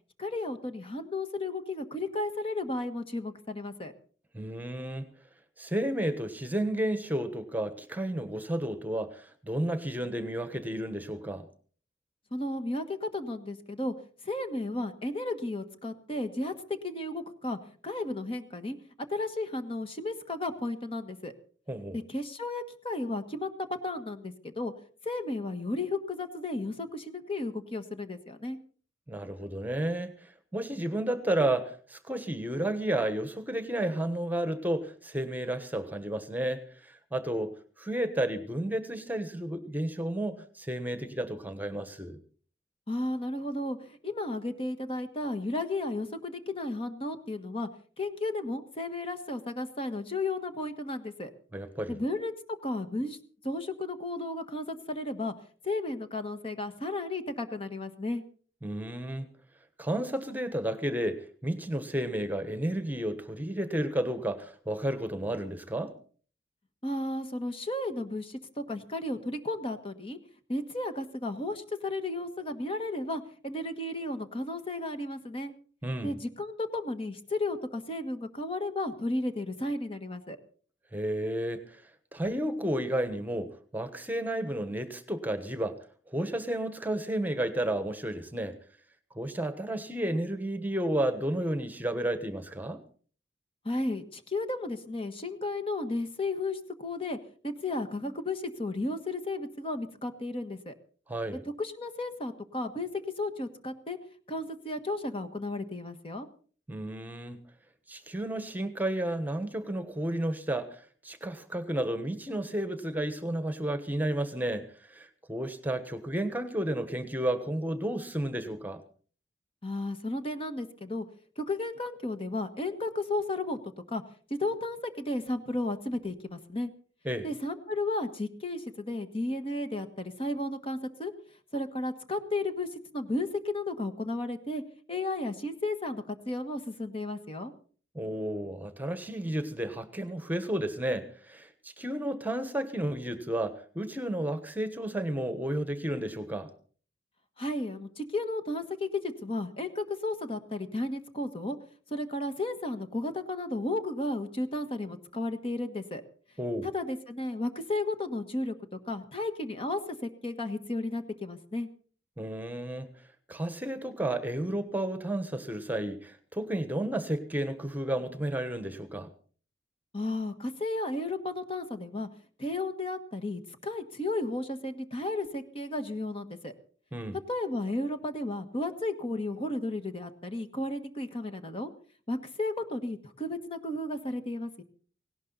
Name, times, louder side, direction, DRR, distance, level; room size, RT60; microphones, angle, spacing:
voice 1, 0.2-3.9 12.3-13.9 14.2-17.6 17.8-18.8 19.1-21.3 21.9-23.5 23.8-24.7 25.0-28.6 42.9-47.7 48.0-51.3 51.9-52.3 52.6-53.2 53.4-55.3 55.6-58.2 66.8-70.2 70.5-75.5 76.0-80.4 93.6-97.2 97.4-100.7 101.6-102.9 103.2-104.0 104.3-106.3 119.6-121.0 121.4-123.6 123.9-124.0 124.3-126.7 127.2-131.1 131.5-134.6 134.9-137.5 147.4-151.6 151.9-156.0 156.6-161.7 169.9-172.1 172.4-176.5 177.3-181.7 182.1-184.6, left 2 dB, 30° left, 8 dB, 1.4 m, -33 dB
voice 2, 4.3-5.1 5.6-11.5 21.7-22.0 29.1-42.2 51.5-52.0 58.6-59.3 59.8-65.9 75.8-76.1 80.9-81.8 82.1-85.8 86.1-88.5 89.1-92.8 101.1-101.4 106.7-107.4 107.9-118.8 127.0-127.2 137.9-146.5 156.4-156.7 162.2-162.9 163.3-169.1 176.9-177.2, right 1 dB, 10° right, 10 dB, 1.3 m, -32 dB
18.0 x 17.5 x 4.0 m, 0.43 s
head